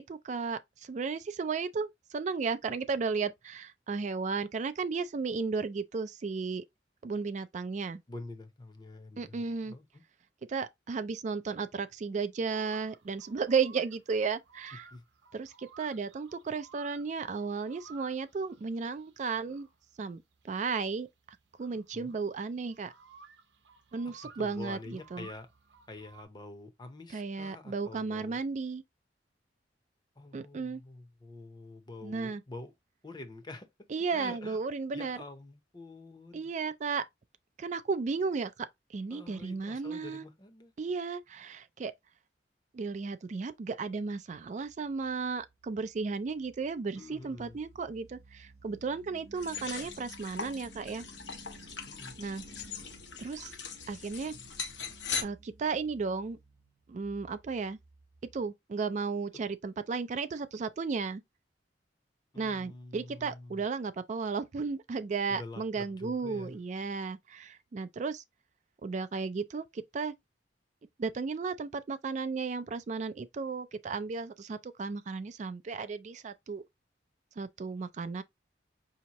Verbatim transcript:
Itu, Kak. Sebenarnya sih semuanya itu seneng ya, karena kita udah lihat, eee, hewan, karena kan dia semi indoor gitu si kebun binatangnya. Kebun binatangnya, bener, Mhm. heeh. Kita habis nonton atraksi gajah dan sebagainya gitu ya. Mhm. Terus kita datang tuh ke restorannya, awalnya semuanya tuh menyenangkan, sampai aku mencium Mhm. bau aneh, Kak. Apa Menusuk tuh bau banget anehnya gitu. kayak kayak bau amis kah Kayak bau atau kamar bau mandi. Mhm. Oh, bau Nah bau urin kah? Iya, bau urin, Ya bener. ampun. Iya, Kak. Kan aku bingung ya, Kak, "Ini Heeh, dari itu asalnya dari mana?" mana? Iya, kayak dilihat-lihat gak ada masalah sama kebersihannya gitu ya, bersih Mhm. tempatnya kok gitu. Kebetulan kan itu makanannya prasmanan ya, Kak, ya. Mhm. Nah, terus akhirnya, eee, kita ini dong, mmm, apa ya, itu, nggak mau cari tempat lain karena itu satu-satunya. Nah, jadi kita, Mmm. udahlah nggak papa walaupun agak Udah lapar juga mengganggu, ya. iya. Nah, terus udah kayak gitu kita datenginlah tempat makanannya yang prasmanan itu, kita ambil satu-satu kan makanannya sampai ada di satu satu makanan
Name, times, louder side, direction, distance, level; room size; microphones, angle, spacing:
voice 1, 0.0-6.6 7.0-8.0 9.2-9.7 10.5-14.9 15.3-19.7 20.0-22.9 23.9-25.3 27.1-28.8 30.3-30.8 32.0-32.4 33.9-35.2 36.3-37.0 37.6-40.3 40.8-41.9 42.7-51.0 52.2-52.4 53.2-53.5 53.9-54.3 55.2-56.4 56.9-57.8 58.3-61.2 62.3-68.2 68.8-70.1 71.0-76.6 77.4-78.2, right 4 dB, 40° right, 0.4 m, -34 dB
voice 2, 8.1-10.0 14.9-15.0 21.7-22.1 24.0-25.5 25.9-28.4 30.2-32.7 33.0-34.6 34.9-36.5 39.1-40.7 47.0-47.6 51.9-52.2 59.3-59.4 62.3-63.6 65.3-66.6, left 2 dB, 25° left, 0.7 m, -47 dB
sound 1, 12.5-26.2, right 5 dB, 90° right, 0.8 m, -57 dB
sound 2, 44.3-58.5, right 2 dB, 60° right, 0.8 m, -56 dB
sound 3, 49.3-55.2, left 5 dB, 80° left, 0.9 m, -40 dB
5.2 x 2.8 x 2.9 m
head